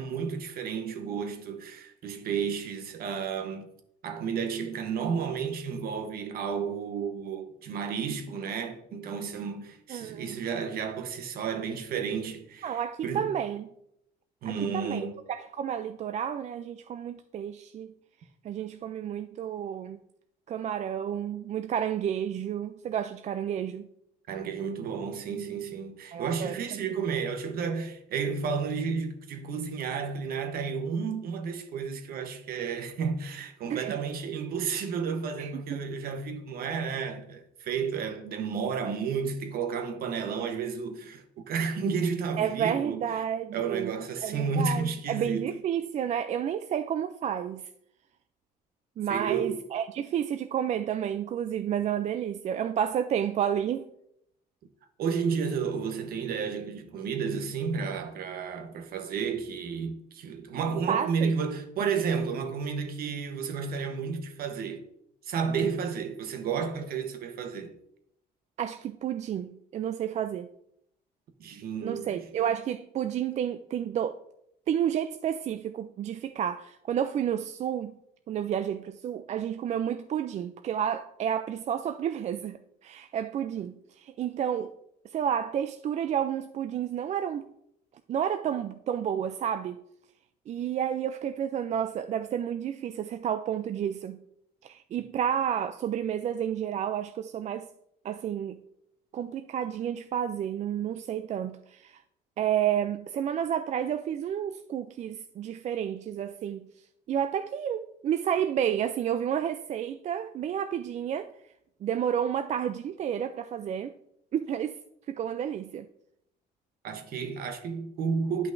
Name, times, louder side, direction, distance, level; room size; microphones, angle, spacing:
voice 1, 0.0-3.7 4.0-13.3 14.4-15.2 24.3-43.0 43.5-45.5 49.1-49.6 55.0-64.8 65.2-67.7 71.4-72.2 116.8-118.5, right 6 dB, 65° right, 1.0 m, -32 dB
voice 2, 9.9-10.4 12.6-13.7 14.4-15.0 15.3-17.9 18.4-20.0 20.5-23.9 26.1-26.9 33.7-33.9 35.4-35.8 42.4-43.9 44.2-47.7 49.0-53.9 60.9-61.3 68.6-70.5 71.8-74.2 74.7-78.0 78.3-84.8 85.1-87.5 88.1-89.8 90.5-94.2 94.6-97.7 98.0-98.6 99.1-102.0 102.4-106.7 107.1-111.3 111.8-113.9 114.3-114.8 115.1-115.9, right 9 dB, 45° right, 0.4 m, -31 dB
10.5 x 5.7 x 2.6 m
cardioid pair, 110°, 17 cm